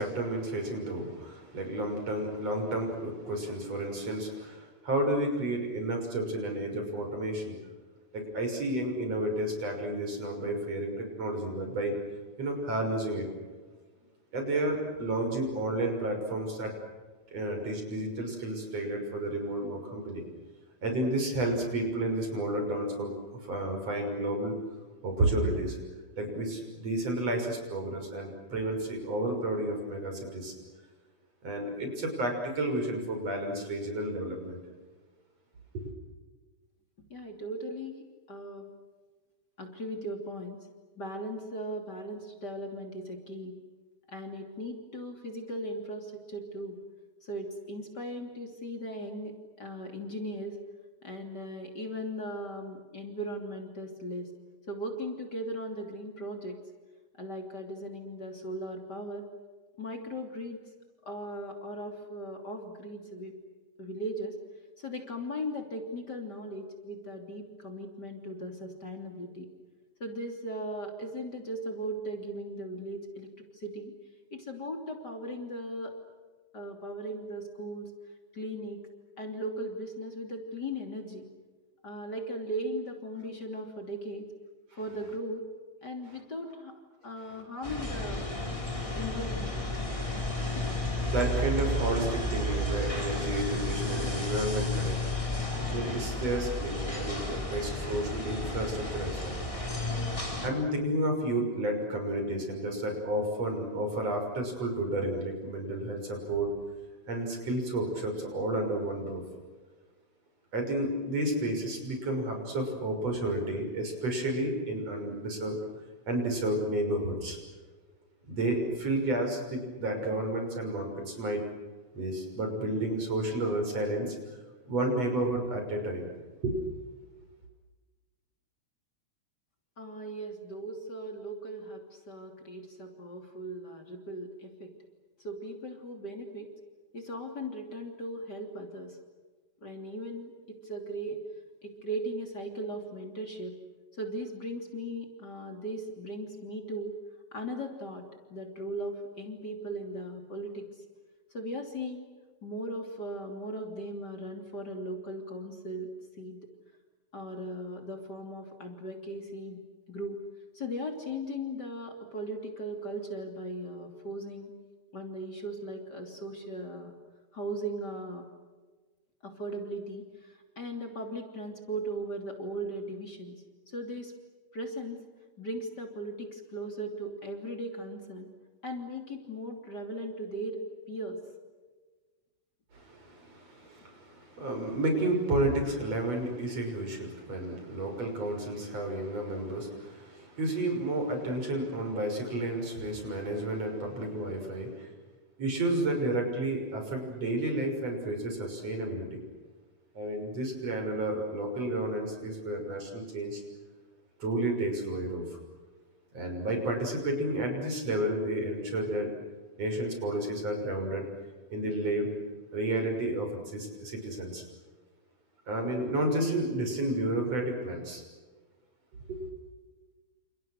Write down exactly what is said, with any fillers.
chapter means facing through, like long term long term questions. For instance, how do we create enough jobs in an age of automation? Like I see young innovators tackling this not by fearing technology, but by you know harnessing it. Yeah, they are launching online platforms that uh, teach digital skills tailored for the remote work company. I think this helps people in the smaller towns for, uh, find global opportunities, like which decentralizes progress and prevents the overcrowding of megacities. And it's a practical vision for balanced regional development. Yeah, I totally uh, agree with your points. Balance, uh, balanced development is a key, and it need to physical infrastructure too. So it's inspiring to see the young uh, engineers and uh, even the um, environmentalists. So working together on the green projects, uh, like uh, designing the solar power, microgrids, uh, or of uh, off grids villages. So they combine the technical knowledge with a deep commitment to the sustainability. So this uh, isn't just about uh, giving the village electricity. It's about uh, powering the uh, powering the schools, clinics, and local business with the clean energy, uh, like uh, laying the foundation of uh, decades for the growth and without ha- uh, harming the environment. That kind of holistic thinking where energy, education, and environment connect. So is there's a best social infrastructure as well. I'm thinking of youth-led community centers that often offer after-school tutoring, like mental health support and skills workshops, all under one roof. I think these spaces become hubs of opportunity, especially in undeserved and deserved neighborhoods. They fill gaps th- that governments and markets might miss, but building social resilience one neighborhood at a time. Uh, yes, those uh, local hubs uh, creates a powerful uh, ripple effect. So people who benefits is often return to help others, and even it's a great it creating a cycle of mentorship. So this brings me uh, this brings me to another thought, that role of young people in the politics. So we are seeing more of uh, more of them uh, run for a local council seat or uh, the form of advocacy group. So they are changing the political culture by uh, forcing on the issues like uh, social housing, uh, affordability, and uh, public transport over the old uh, divisions. So this presence brings the politics closer to everyday concern and make it more relevant to their peers. Um, making politics relevant is a huge shift when local councils have younger members. You see more attention on bicycle lanes, waste management, and public Wi Fi, issues that directly affect daily life and future sustainability. I mean, this granular local governance is where national change truly takes hold of. And by participating at this level, we ensure that nation's policies are grounded in the lived reality of its ci- citizens. I mean, not just in distant bureaucratic plans.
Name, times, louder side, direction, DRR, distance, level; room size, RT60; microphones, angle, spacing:
voice 1, 0.0-7.5 8.1-11.9 12.4-13.3 14.3-16.7 17.3-20.2 20.8-23.1 23.4-24.6 25.0-25.8 26.2-30.5 31.4-34.6 35.7-35.9 88.7-89.0 90.1-90.7 91.1-95.2 95.7-99.3 100.4-106.5 107.1-109.2 110.5-115.6 116.1-117.4 118.3-121.4 122.0-124.2 124.7-126.1 126.4-126.6 182.7-194.9 195.4-199.2 199.9-203.4 204.2-205.3 206.1-209.1 209.6-211.1 211.5-212.1 212.5-214.4 215.5-218.0 219.1-219.2, right 1 dB, 60° right, 4 dB, 7.3 m, -31 dB
voice 2, 37.1-38.7 39.6-40.6 41.0-43.6 44.1-46.8 47.2-50.6 51.0-54.3 54.7-56.6 57.1-59.3 59.8-60.6 61.0-63.3 63.8-64.4 64.8-69.5 70.0-73.9 74.3-75.9 76.5-77.9 78.3-78.8 79.2-81.3 81.8-84.2 84.8-85.4 85.8-88.3 89.0-89.7 90.6-90.7 129.8-134.7 135.2-136.5 136.9-139.0 139.6-141.2 141.6-143.6 144.0-146.9 147.3-150.7 151.3-152.1 152.4-156.4 157.1-159.6 159.9-160.2 160.5-164.5 164.9-166.9 167.3-168.3 169.2-174.1 174.5-175.0 175.4-178.3 178.6-180.6 180.9-181.2, right 1 dB, 35° left, 3 dB, 3.5 m, -38 dB
sound 1, 87.6-100.5, left 1 dB, 10° left, 4.5 m, -32 dB
29.5 x 28.5 x 6.6 m, 1.4 s
omnidirectional pair, 3.3 m